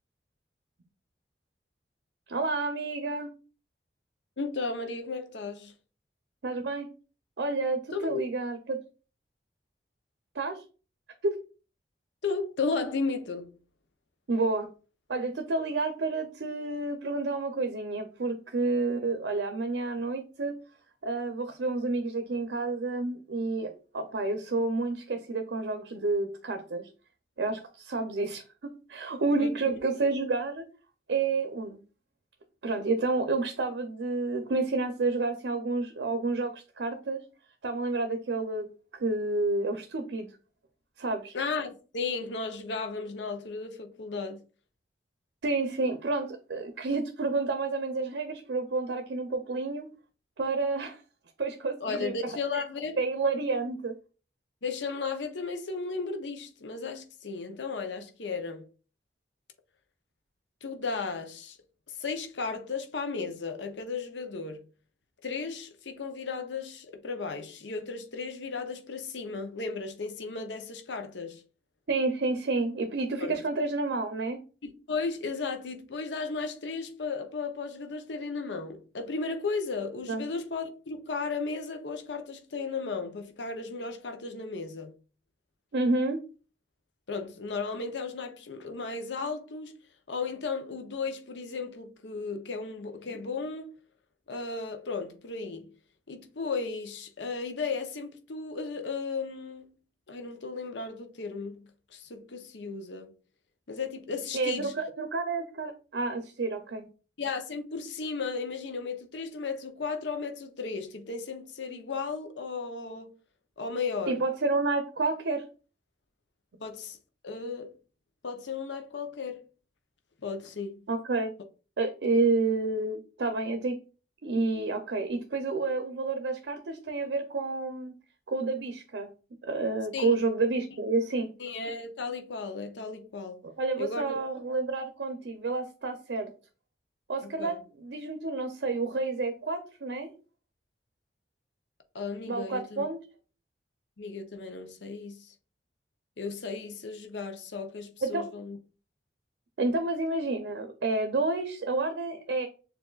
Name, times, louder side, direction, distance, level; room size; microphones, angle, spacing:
voice 1, 2.3-3.3 6.4-6.9 7.4-8.8 10.3-10.6 11.2-11.4 14.3-14.7 15.1-20.6 21.0-26.9 27.4-30.7 31.1-31.8 32.6-37.2 37.6-40.3 41.0-41.4 45.4-49.9 50.4-51.0 51.4-52.1 53.0-53.9 71.9-74.4 80.1-80.2 85.7-86.2 104.3-106.8 114.1-115.4 120.9-121.3 121.8-123.8 124.2-127.9 128.3-129.1 129.4-131.3 133.4-136.3 137.1-140.1 142.3-143.0 148.0-148.2 149.6-152.5, right 3 dB, 80° right, 0.5 m, -30 dB
voice 2, 4.4-5.7 7.9-8.3 12.2-13.5 29.4-29.8 41.3-44.4 51.8-53.0 54.6-58.7 60.6-61.6 61.9-64.6 65.2-71.4 73.2-73.4 74.6-84.9 87.1-89.8 90.1-93.7 94.3-95.7 96.1-99.7 100.1-103.1 103.7-104.7 107.2-113.1 113.6-114.2 116.6-117.0 117.2-117.7 118.2-119.4 120.2-120.8 129.9-130.2 131.4-133.4 133.8-134.2 137.2-137.6 141.9-142.8 144.0-145.3 146.2-148.6, left 4 dB, 90° left, 0.7 m, -35 dB
6.8 x 2.5 x 2.3 m
head